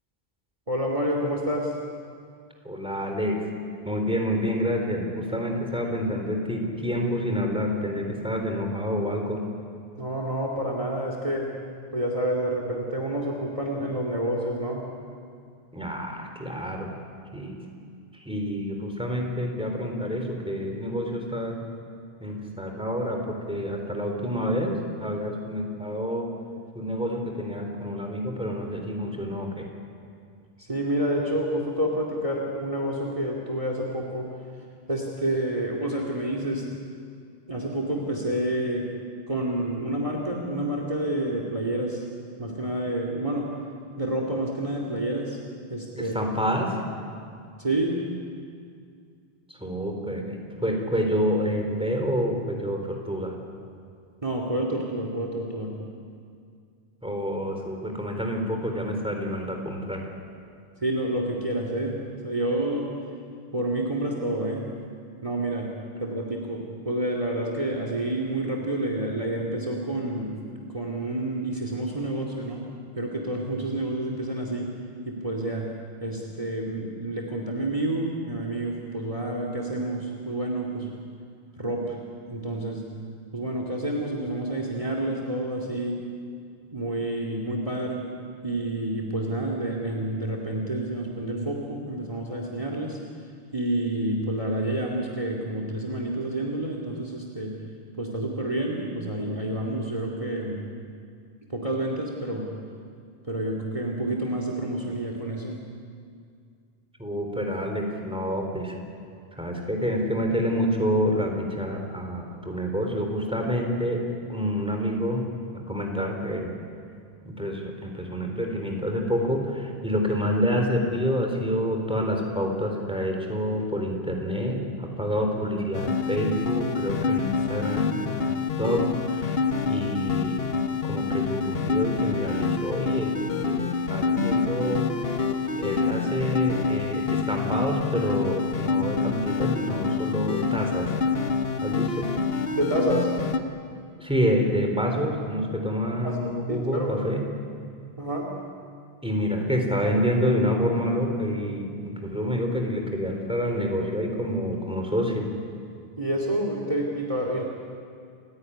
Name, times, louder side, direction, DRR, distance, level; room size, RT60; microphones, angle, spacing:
voice 1, 0.7-1.7 10.0-11.5 11.9-14.9 30.6-34.3 34.9-36.7 37.5-38.8 39.3-42.0 42.4-43.5 44.0-45.4 45.7-46.2 47.6-48.0 54.2-55.7 60.8-62.0 62.2-62.9 63.5-64.6 65.2-65.7 66.0-70.4 70.7-72.6 73.0-74.7 75.1-75.7 76.0-80.9 81.6-82.0 82.3-82.8 83.3-86.0 86.7-88.0 88.4-93.0 93.5-97.5 98.0-100.6 101.5-102.5 103.3-105.6 142.5-143.1 146.0-146.2 146.5-146.9 148.0-148.3 156.0-157.4, right 1 dB, 30° right, 1 dB, 2.5 m, -28 dB
voice 2, 2.6-3.4 3.8-9.4 15.7-16.9 17.3-17.6 18.2-21.6 22.2-26.3 26.7-29.7 45.9-46.8 49.5-53.3 57.0-60.0 107.0-108.7 109.4-114.0 114.3-115.2 115.5-116.5 117.2-130.3 130.8-133.1 133.4-134.8 135.5-140.9 141.6-142.1 144.0-147.2 149.0-155.3, equal, 5° right, 2 dB, 3.9 m, -28 dB
sound 1, 125.7-143.4, left 5 dB, 65° left, 1.5 m, -27 dB
28.5 x 16.0 x 10.0 m, 2.3 s
omnidirectional pair, 1.1 m